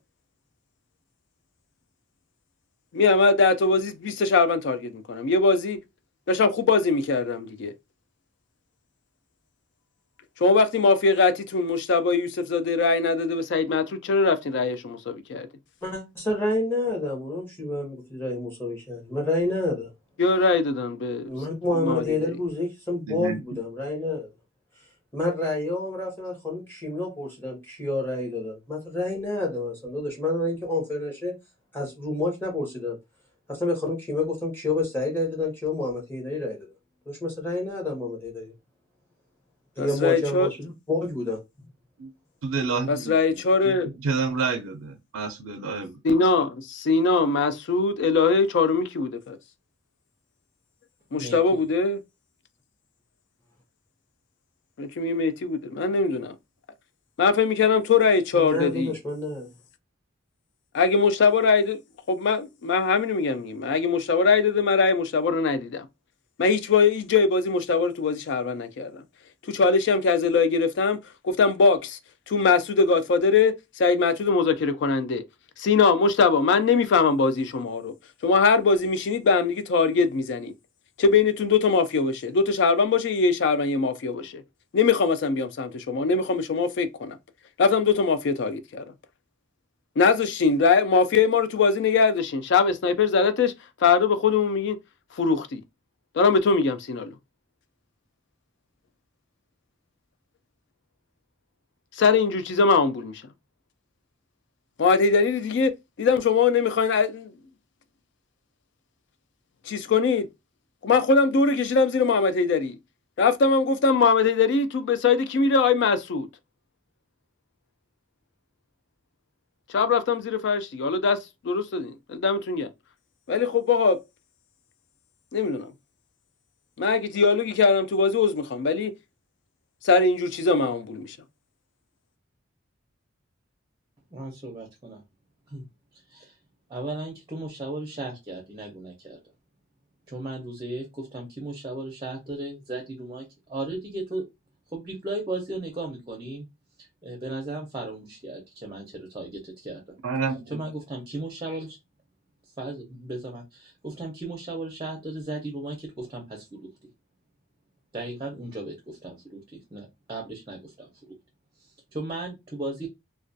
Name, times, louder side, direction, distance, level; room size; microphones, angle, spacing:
voice 1, 2.9-5.8 6.3-7.7 10.4-15.5 20.2-21.3 21.8-22.3 39.8-40.5 42.9-43.9 46.0-49.4 51.1-52.0 54.8-56.4 57.2-58.9 60.7-61.8 62.1-65.9 66.4-69.0 69.5-71.0 71.2-72.0 72.3-75.2 75.6-77.9 78.2-80.5 81.0-84.4 84.7-87.2 87.6-88.8 90.0-93.5 93.8-94.8 95.2-95.6 96.2-97.1 102.0-103.1 104.8-105.7 106.0-107.3 109.7-110.3 110.8-112.8 113.2-116.3 119.7-121.2 121.4-122.7 123.3-124.0 125.3-125.7 126.8-128.9 129.8-131.2, left 4 dB, 55° left, 0.3 m, -22 dB
voice 2, 15.8-19.9 21.3-24.3 25.1-31.3 31.7-33.0 33.5-36.6 37.1-38.5 39.8-41.4 58.3-59.5, left 2 dB, 10° left, 0.8 m, -28 dB
voice 3, 23.1-23.6 42.0-42.1 42.4-43.2 43.6-43.7 44.0-46.0 150.0-150.6, right 4 dB, 85° right, 0.4 m, -29 dB
voice 4, 51.2-51.7 134.1-135.0 135.5-135.6 135.9-136.4 136.7-139.2 140.1-144.3 144.7-146.4 146.8-149.9 150.5-151.8 152.6-156.7 157.9-161.1 161.6-162.9, right 2 dB, 20° right, 0.5 m, -36 dB
2.3 x 2.1 x 2.6 m
head